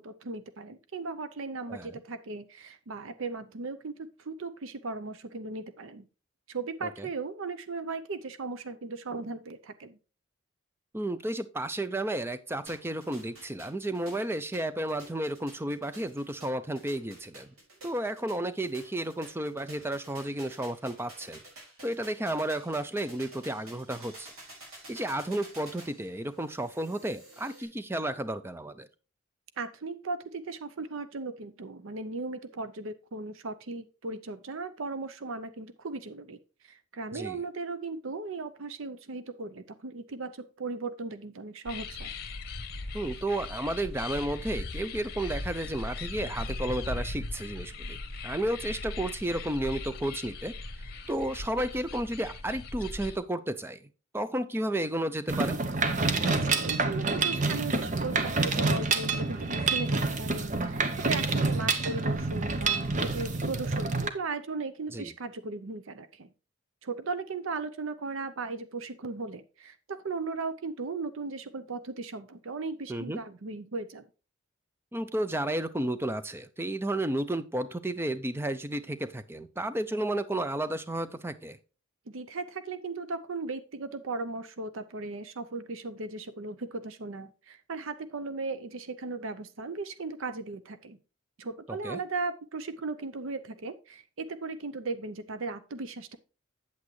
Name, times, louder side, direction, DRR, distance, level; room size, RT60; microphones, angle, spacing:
voice 1, 0.0-6.0 6.5-10.0 29.6-36.4 36.6-42.1 56.2-66.3 66.8-74.0 82.1-91.0 91.4-96.2, right 3 dB, 70° right, 12 dB, 0.6 m, -37 dB
voice 2, 10.9-17.5 17.8-21.4 21.8-24.3 24.9-28.9 37.1-37.4 42.9-53.8 54.1-55.6 64.9-65.1 72.9-73.2 74.9-81.6 91.7-92.0, right 1 dB, 10° right, 13 dB, 0.5 m, -32 dB
sound 1, 12.7-27.7, right 1 dB, 90° right, 5.2 m, -50 dB
sound 2, 41.7-53.2, left 2 dB, 45° left, 1.1 m, -39 dB
Mechanisms, 55.3-64.1, right 3 dB, 35° right, 0.8 m, -28 dB
8.5 x 8.3 x 3.1 m, 0.33 s
head